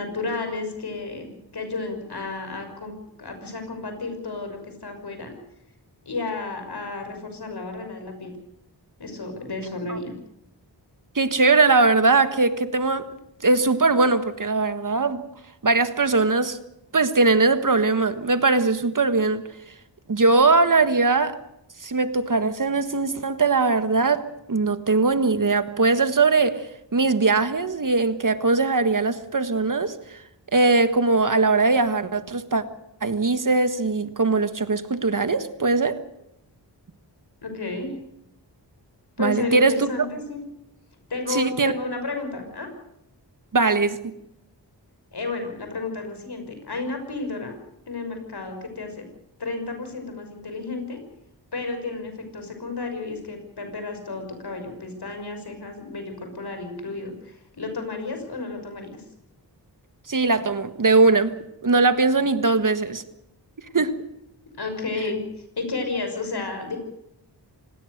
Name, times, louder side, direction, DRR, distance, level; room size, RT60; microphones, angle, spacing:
voice 1, 0.0-5.3 6.0-8.3 9.0-10.1 37.4-37.9 39.2-40.4 41.1-42.7 45.1-47.6 47.9-49.0 49.4-51.0 51.5-59.0 64.6-66.8, left 3 dB, 65° left, 6 dB, 6.3 m, -32 dB
voice 2, 11.1-13.1 13.4-15.2 15.6-16.6 16.9-19.4 20.1-21.4 21.8-30.2 30.5-32.6 33.0-36.0 39.2-39.9 41.3-41.7 43.5-44.1 60.1-61.3 61.6-63.0 63.7-63.9, right 3 dB, 45° right, 10 dB, 1.6 m, -20 dB
26.0 x 19.0 x 6.7 m, 0.83 s
wide cardioid pair, 85°, 42 cm